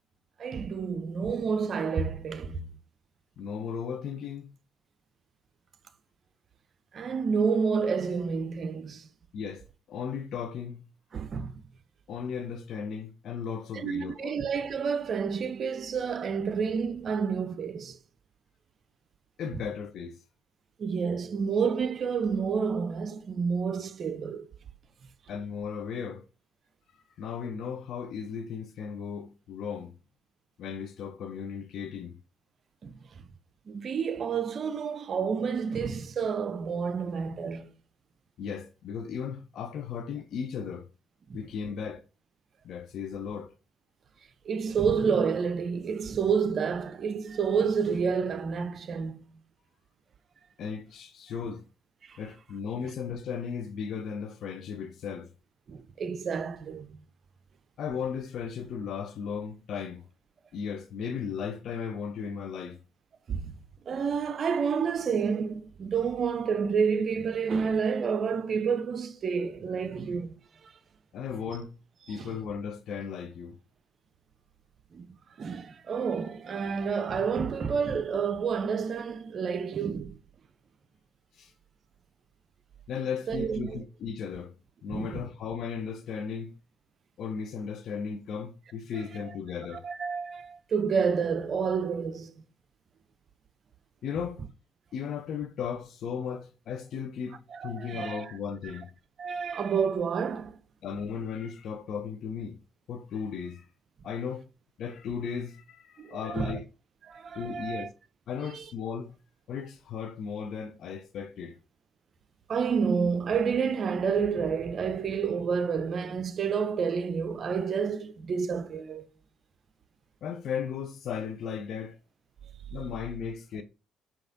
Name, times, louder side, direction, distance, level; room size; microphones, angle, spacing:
voice 1, 0.4-2.7 6.9-9.1 11.1-11.6 13.7-18.0 20.8-24.5 32.8-32.9 33.7-37.7 41.3-41.4 44.5-49.2 52.0-52.2 55.7-57.0 63.3-63.6 63.9-70.4 70.6-70.7 72.2-72.3 74.9-80.2 83.3-83.8 84.9-85.2 89.1-89.2 89.8-92.3 97.5-98.3 99.2-100.6 106.0-106.6 107.1-107.9 108.4-108.7 112.5-119.1, right 6 dB, 50° right, 0.4 m, -29 dB
voice 2, 3.4-4.6 9.3-10.9 12.1-14.4 19.4-20.2 25.3-26.2 27.2-29.9 30.6-32.2 38.4-40.9 41.3-42.0 42.6-43.5 50.6-51.7 52.2-55.3 57.8-60.0 60.5-62.8 71.1-71.8 72.1-73.6 81.3-81.5 82.9-84.5 84.8-86.6 87.2-89.8 94.0-94.4 94.9-98.9 100.8-102.6 102.9-103.7 104.0-104.5 104.8-106.6 107.3-107.9 108.3-109.2 109.5-111.6 120.2-122.0 122.7-123.6, left 6 dB, 60° left, 0.4 m, -36 dB
4.7 x 2.3 x 2.6 m
hypercardioid pair, 50°, 0 cm